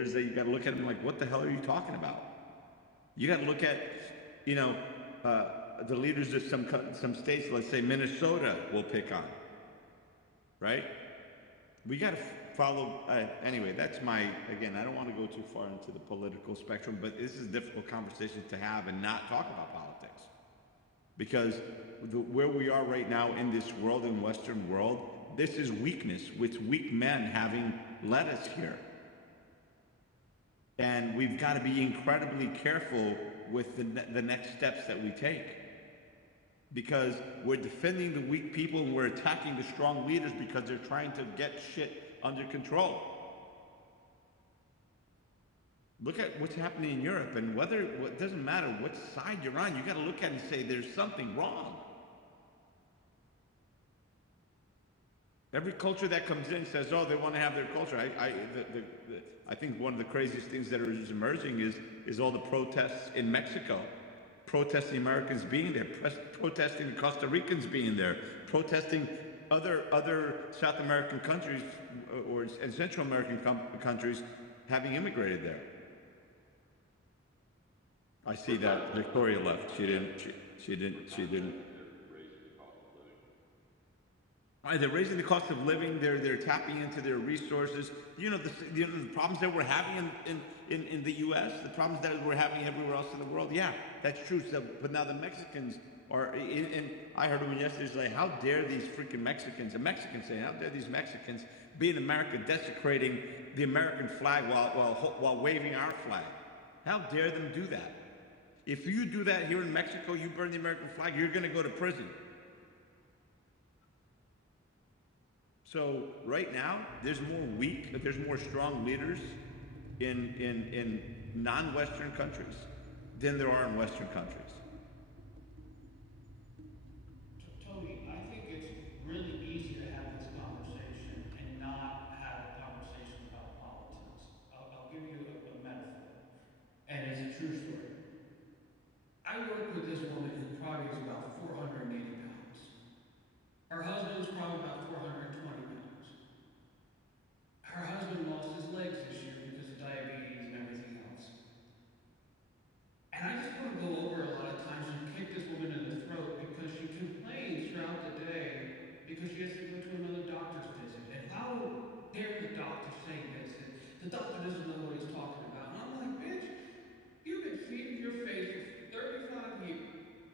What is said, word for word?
is that you got to look at them like, what the hell are you talking about? You got to look at, you know, uh, the leaders of some some states, let's say Minnesota, will pick on, right? We got to follow, uh, anyway, that's my, again, I don't want to go too far into the political spectrum, but this is a difficult conversation to have and not talk about politics. Because the, where we are right now in this world, in Western world, this is weakness, with weak men having led us here. And we've got to be incredibly careful with the, the next steps that we take. Because we're defending the weak people and we're attacking the strong leaders because they're trying to get shit under control. Look at what's happening in Europe, and whether, it doesn't matter what side you're on, you got to look at it and say there's something wrong. Every culture that comes in says, oh, they want to have their culture. I, I, the, the, the, I think one of the craziest things that is emerging is, is all the protests in Mexico, protesting Americans being there, protesting the Costa Ricans being there, protesting other other South American countries or and Central American com- countries having immigrated there. I see that Victoria left. She didn't. She, she didn't. She didn't. All right, they're raising the cost of living. They're they're tapping into their resources. You know the you know the problems that we're having in, in, in, in the U S, the problems that we're having everywhere else in the world. Yeah, that's true. So, but now the Mexicans are. And I heard one yesterday. It's like, how dare these freaking Mexicans? A Mexican saying, how dare these Mexicans be in America desecrating the American flag while while while waving our flag? How dare them do that? If you do that here in Mexico, you burn the American flag, you're going to go to prison. So right now, there's more weak, there's more strong leaders in in in non-Western countries than there are in Western countries. Tony, I think it's really easy to have this conversation and not have a conversation about politics. I'll, I'll give you a, a metaphor, and it's a true story. I work with this woman who probably is about four hundred eighty pounds. Her husband is probably about four hundred twenty pounds. Her husband lost his legs this year because of diabetes and everything else. And I just want to go over a lot of times and kick this woman in the throat because she complains throughout the day because she has to go to another doctor's visit. And how dare the doctor say this? And the doctor doesn't know what he's talking about. And I'm like, bitch, you've been feeding your face for thirty-five years.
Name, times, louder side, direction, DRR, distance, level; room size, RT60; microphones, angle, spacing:
voice 1, 0.0-2.2 3.2-4.1 4.5-4.8 5.2-9.3 10.6-10.8 11.8-20.3 21.2-21.6 22.0-25.0 25.4-27.7 28.0-28.8 30.8-33.2 33.5-35.4 36.7-41.9 42.2-43.0 46.0-51.8 55.5-59.2 59.5-61.8 62.1-63.9 64.5-69.2 69.5-74.2 74.7-75.6 78.2-80.3 80.6-81.5 84.6-87.9 88.2-93.7 94.0-95.8 96.1-103.2 103.5-106.3 106.9-107.9 108.7-112.1 115.7-119.3 120.0-121.0 121.3-122.6 123.1-124.3, left 4 dB, 80° left, 8 dB, 0.7 m, -34 dB
voice 2, 78.5-79.1 79.6-80.1 80.9-83.2 85.7-85.8, equal, 10° right, -4 dB, 3.1 m, -47 dB
Overnight Train from Trondheim to Oslo, 116.9-134.3, equal, 65° right, 1.7 m, -50 dB
voice 3, 127.4-136.1 136.9-137.9 139.2-142.7 143.7-146.1 147.6-151.3 153.1-158.7 159.0-161.7 162.1-166.8 167.2-169.7, equal, 45° left, -4 dB, 6.8 m, -43 dB
19.5 x 16.5 x 8.8 m, 2.7 s
head